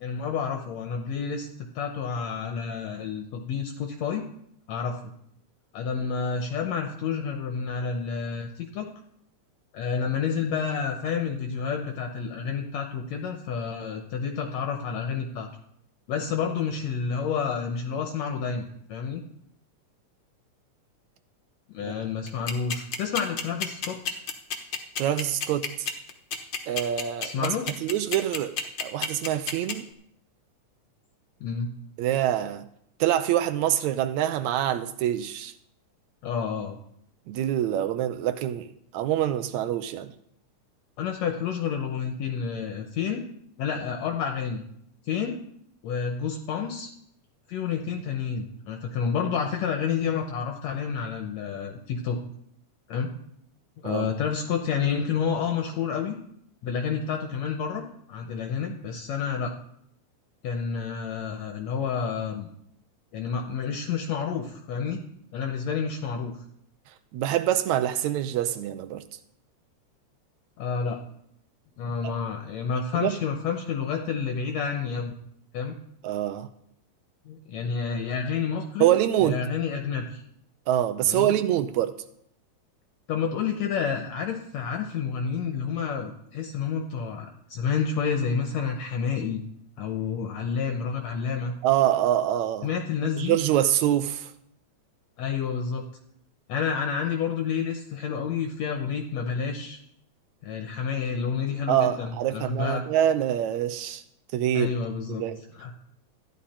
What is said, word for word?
المهم اعرفه انا البلاي ليست بتاعته على التطبيق سبوتيفاي، اعرفه. ادم شهاب ما عرفتوش غير من على التيك توك. آه، لما نزل بقى فاهم الفيديوهات بتاعت الاغاني بتاعته وكده، فابتديت اتعرف على الاغاني بتاعته. بس برضو مش اللي هو مش اللي هو اسمع له دايما، فاهمني؟ ما ما اسمعلوش. تسمع لترافيس سكوت؟ ترافيس سكوت آه تسمع ما له؟ سمعتلوش غير واحدة اسمها فين، امم اللي هي طلع في واحد مصري غناها معاه على الستيج. اه دي الأغنية، لكن عموما ما اسمعلوش يعني. انا ما سمعتلوش غير الاغنيتين، آه، فين لا لا، آه، اربع اغاني، فين وجوز بامس. في اغنيتين تانيين انا فاكرهم برضو. على فكره الاغاني دي انا اتعرفت عليها من على ال- التيك توك، فاهم؟ آه، اه ترافيس سكوت يعني يمكن هو اه مشهور قوي بالاغاني بتاعته كمان بره عند الاجانب، بس انا لا. كان آه، اللي هو يعني ما مش مش معروف، فاهمني؟ انا بالنسبه لي مش معروف. بحب اسمع لحسين الجسمي انا برضه. آه لا، آه ما يعني ما بفهمش ما بفهمش اللغات اللي بعيده عني قوي، فاهم؟ اه يعني يا اغاني هو مصري ليه يا مود. اغاني اجنبي، اه بس هو ليه فاهمني؟ مود برضه. طب ما تقولي كده، عارف عارف المغنيين اللي هما تحس ان هما بتوع زمان شويه، زي مثلا حماقي او علام راغب علامه؟ اه اه اه سمعت الناس جورج دي؟ وسوف. ايوه بالظبط. انا انا عندي برضو بلاي ليست حلو قوي فيها اغنيه ما بلاش. آه، الحماقي الاغنيه دي حلوه اه جدا، انا عارفها، ما بحبها. بلاش تغيب. ايوه بالظبط.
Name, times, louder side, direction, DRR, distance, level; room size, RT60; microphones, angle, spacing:
voice 1, 0.0-4.3 4.7-5.1 5.7-8.9 9.7-15.5 16.1-19.2 21.7-24.2 27.2-27.7 31.4-31.7 36.2-36.8 41.0-43.2 43.6-44.6 45.0-45.4 45.8-46.9 47.5-52.2 52.9-53.1 53.8-56.2 56.6-59.5 60.4-62.5 63.1-65.0 65.3-66.4 70.6-71.0 71.8-75.2 75.5-75.8 77.3-78.9 79.2-80.2 81.1-81.3 83.1-89.4 89.8-91.5 92.6-93.4 95.2-95.9 96.5-99.8 100.4-102.9 104.5-105.3 105.5-105.7, left 6 dB, 70° left, 4 dB, 2.0 m, -29 dB
sound 1, 22.3-29.7, left 6 dB, 50° left, 1.5 m, -29 dB
voice 2, 25.0-25.9 26.7-27.5 27.8-28.6 28.8-29.8 32.0-32.6 33.0-35.5 37.3-40.1 53.8-54.1 67.1-69.0 72.0-72.1 73.0-73.1 76.0-76.5 78.8-79.5 80.7-82.0 91.6-92.7 93.2-94.3 101.7-104.0 104.3-104.7 105.2-105.4, right 12 dB, 75° right, 11 dB, 1.9 m, -25 dB
14.0 x 11.0 x 4.3 m, 0.71 s
omnidirectional pair, 3.5 m